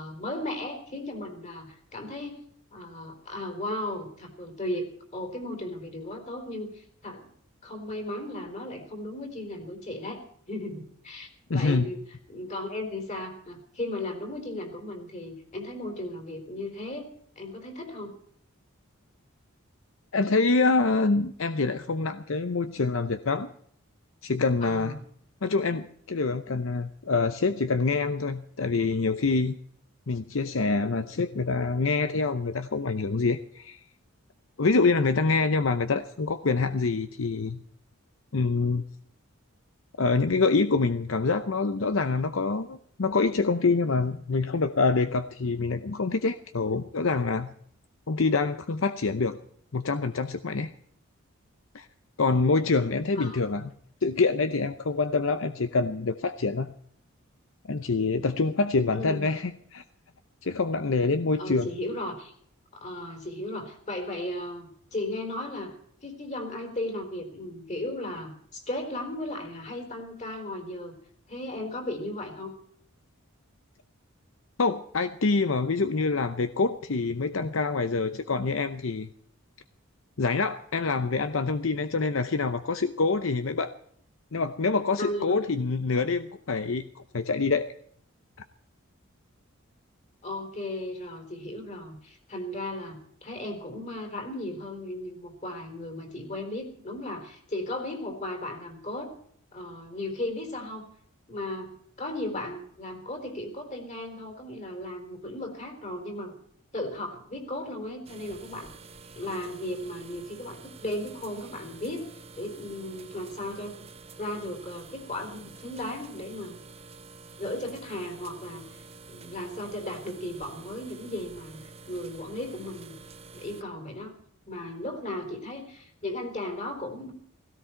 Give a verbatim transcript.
mới mẻ, khiến cho mình cảm thấy uh, à, wow, thật là tuyệt, ồ cái môi trường làm việc được quá tốt, nhưng thật không may mắn là nó lại không đúng với chuyên ngành của chị đấy. Vậy còn em thì sao? À, khi mà làm đúng với chuyên ngành của mình thì em thấy môi trường làm việc như thế, em có thấy thích không? Em thấy uh, em thì lại không nặng cái môi trường làm việc lắm, chỉ cần uh, nói chung em cái điều em cần uh, sếp chỉ cần nghe em thôi, tại vì nhiều khi mình chia sẻ mà sếp người ta nghe theo, người ta không ảnh hưởng gì ấy. Ví dụ như là người ta nghe nhưng mà người ta lại không có quyền hạn gì thì um, uh, những cái gợi ý của mình cảm giác nó rõ ràng là nó có nó có ích cho công ty, nhưng mà mình không được uh, đề cập thì mình lại cũng không thích ấy. Kiểu rõ ràng là công ty đang không phát triển được một trăm phần trăm sức mạnh ấy. Còn môi trường thì em thấy bình thường à. Sự kiện đấy thì em không quan tâm lắm, em chỉ cần được phát triển thôi. Em chỉ tập trung phát triển bản thân đấy, chứ không nặng nề đến môi Ờ, trường. chị hiểu rồi. Ờ, chị hiểu rồi. Vậy vậy ờ, chị nghe nói là cái cái dân i tê làm việc ừ, kiểu là stress lắm, với lại là hay tăng ca ngoài giờ. Thế em có bị như vậy không? Không, i tê mà ví dụ như làm về code thì mới tăng ca ngoài giờ, chứ còn như em thì rảnh lắm. Em làm về an toàn thông tin đấy, cho nên là khi nào mà có sự cố thì mới bận. Nếu mà nếu mà có sự cố À, thì nửa đêm cũng phải cũng phải chạy đi đấy. ok rồi, chị hiểu rồi. Thành ra là thấy em cũng à, rảnh nhiều hơn một vài người mà chị quen biết. Đúng là chị có biết một vài bạn làm code. Ờ, nhiều khi biết sao không? Mà có nhiều bạn làm code thì kiểu code tay ngang thôi, có nghĩa là làm một lĩnh vực khác rồi nhưng mà tự học viết code luôn ấy, cho nên là các bạn làm việc mà nhiều khi các bạn thức đêm thức hôm các bạn viết để ừm, làm sao cho ra được ờ, kết quả xứng đáng để mà gửi cho khách hàng, hoặc là làm sao cho đạt được kỳ vọng với những gì mà người quản lý của mình yêu cầu vậy đó. Mà lúc nào chị thấy những anh chàng đó cũng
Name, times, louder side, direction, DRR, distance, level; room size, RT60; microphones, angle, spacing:
voice 1, 0.0-2.4 2.7-7.3 7.6-12.0 12.3-17.1 17.4-18.1 24.6-25.0 53.1-53.7 58.9-59.3 61.4-62.3 62.7-65.7 66.0-71.0 71.3-72.5 85.0-85.4 90.2-99.1 99.5-100.9 101.3-106.4 106.7-108.7 109.1-112.1 112.4-113.9 114.2-116.6 117.4-121.6 121.9-122.9 123.3-124.1 124.5-127.1, left 1 dB, 35° left, 4 dB, 3.9 m, -36 dB
voice 2, 11.5-11.9 20.1-23.5 24.2-25.0 25.4-29.6 30.1-33.8 34.6-37.6 38.3-38.8 40.0-47.5 48.1-49.4 49.7-50.7 51.7-51.9 52.2-53.6 54.0-56.7 57.7-59.8 60.4-61.7 74.6-79.1 80.2-83.8 84.3-87.7, left 3 dB, 70° left, 10 dB, 0.7 m, -26 dB
sound 1, 108.1-123.6, right 4 dB, 30° right, 1.1 m, -48 dB
17.0 x 17.0 x 4.5 m, 0.64 s
head